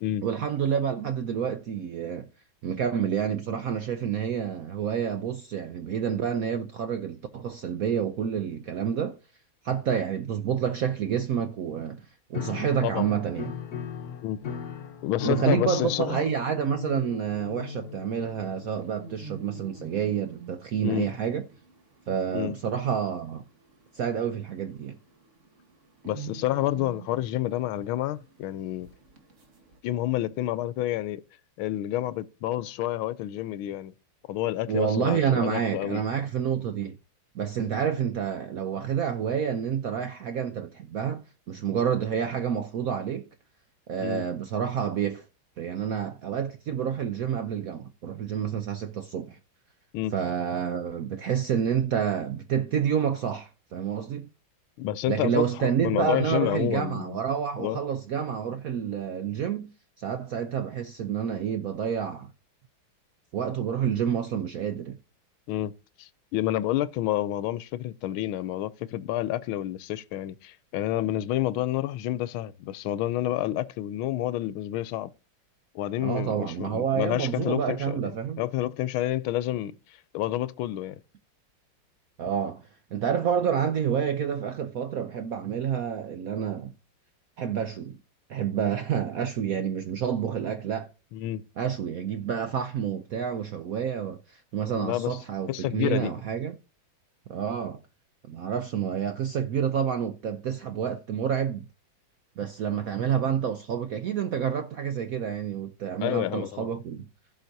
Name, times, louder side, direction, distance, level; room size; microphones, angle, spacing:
voice 1, 0.2-2.3 2.6-9.2 9.6-13.5 15.2-21.5 22.1-23.4 23.9-25.0 34.7-37.0 37.3-43.3 43.9-45.2 45.6-49.4 50.1-54.3 55.1-59.7 60.0-62.3 63.3-65.0 76.0-78.4 82.2-86.7 87.4-88.0 88.3-90.9 91.6-96.6 97.3-97.8 98.3-101.6 102.4-107.1, right 8 dB, 70° right, 0.8 m, -29 dB
Piano, 12.3-19.1, left 7 dB, 55° left, 1.3 m, -37 dB
voice 2, 15.0-16.2 20.8-21.1 22.3-22.6 26.0-28.9 29.8-31.2 31.6-33.9 34.3-36.0 44.0-44.2 49.9-50.1 54.8-57.2 57.6-57.8 65.5-65.7 66.0-75.1 75.7-78.1 78.4-79.7 80.1-81.0 91.1-91.4 94.8-95.2 95.5-96.1 106.0-106.7, left 14 dB, 90° left, 1.5 m, -29 dB
sound 1, 16.3-29.8, right 5 dB, 40° right, 1.6 m, -48 dB
16.0 x 6.3 x 2.7 m
omnidirectional pair, 2.2 m